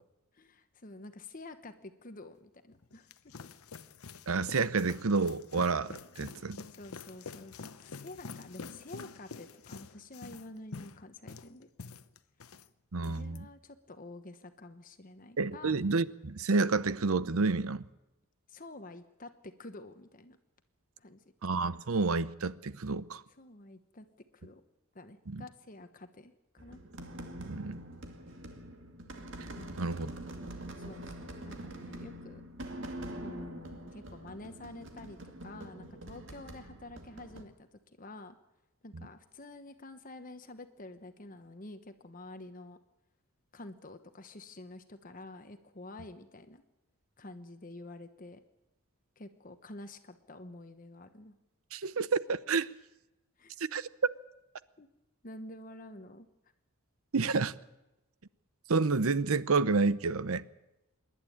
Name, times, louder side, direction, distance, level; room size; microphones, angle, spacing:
voice 1, 0.3-3.1 6.8-11.7 13.0-15.8 18.5-20.4 21.0-21.2 23.4-24.1 24.3-24.6 24.9-26.8 29.5-29.7 30.8-32.4 33.2-37.7 38.0-38.4 38.8-42.8 43.5-46.6 47.2-48.4 49.2-51.4 53.4-53.5 54.8-54.9 55.2-56.3, left 2 dB, 40° left, 1.1 m, -49 dB
sound 1, 2.7-12.7 13.0-13.4, left 4 dB, 80° left, 0.9 m, -47 dB
voice 2, 4.3-6.6 12.9-13.5 15.4-17.9 21.4-23.2 25.3-25.4 27.4-27.8 29.8-30.1 51.7-52.7 53.7-53.9 57.1-57.5 58.7-60.4, right 4 dB, 75° right, 0.8 m, -29 dB
sound 2, 26.6-37.4, right 1 dB, 55° right, 2.2 m, -45 dB
26.5 x 11.0 x 9.9 m
head